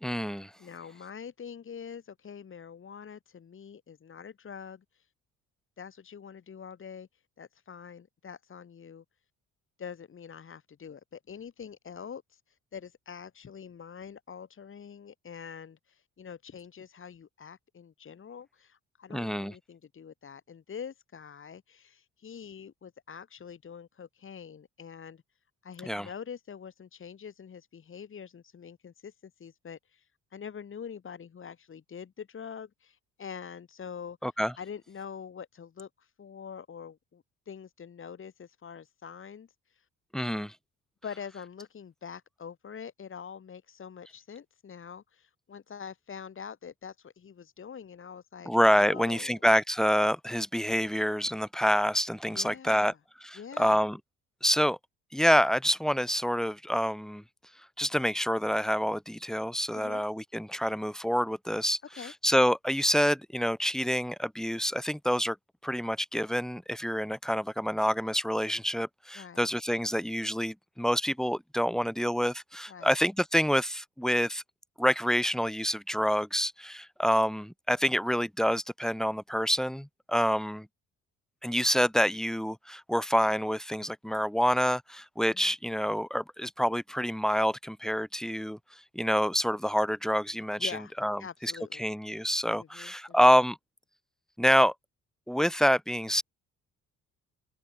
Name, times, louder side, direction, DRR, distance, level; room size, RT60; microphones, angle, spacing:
voice 1, 0.0-0.5 19.1-19.5 25.9-26.1 34.2-34.5 40.1-40.5 48.5-52.9 53.2-54.0 54.4-54.8 55.1-57.2 57.8-65.4 65.6-74.4 74.8-80.7 81.4-88.6 88.9-90.7 91.0-91.5 91.8-93.6 94.4-94.7 95.3-96.2, equal, ahead, 2.1 m, -27 dB
voice 2, 0.6-5.1 5.8-9.0 9.8-25.2 25.6-39.9 41.0-49.4 52.3-53.0 53.4-53.9 59.7-60.0 61.9-62.1 69.2-69.5 72.7-72.9 85.4-85.5 90.6-90.9 91.2-91.9 92.6-93.2, left 7 dB, 45° left, 2.0 m, -45 dB
open air
cardioid pair, 90°, 30 cm